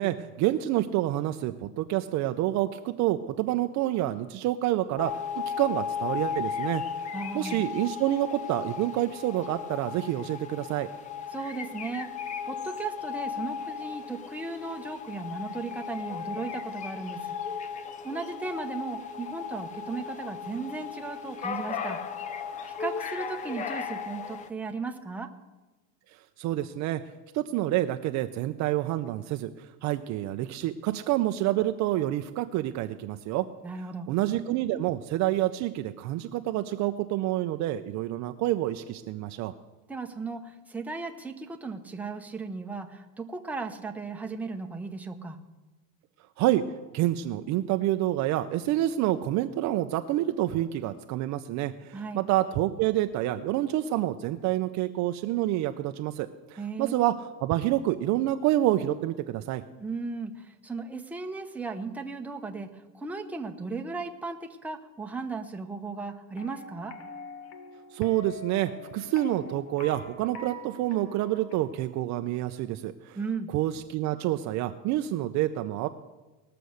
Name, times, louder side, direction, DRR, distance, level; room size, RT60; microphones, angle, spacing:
voice 1, 0.0-6.8 7.3-10.9 26.4-27.0 27.3-33.5 34.1-39.5 46.4-46.6 46.9-59.6 67.9-73.2 73.5-75.9, right 14 dB, 40° right, 8 dB, 0.5 m, -28 dB
sound 1, 5.0-24.5, left 7 dB, 20° left, 0.3 m, -36 dB
voice 2, 7.1-7.6 11.3-12.1 12.4-17.4 18.0-22.0 22.8-25.3 33.6-34.1 39.9-45.4 51.9-52.2 56.6-57.0 59.8-66.9 73.1-73.5, right 4 dB, 5° right, 3 dB, 0.7 m, -36 dB
sound 2, 66.4-72.0, left 2 dB, 70° left, 1.5 m, -44 dB
19.0 x 6.8 x 6.4 m, 1.2 s
supercardioid pair, 135°, 45 cm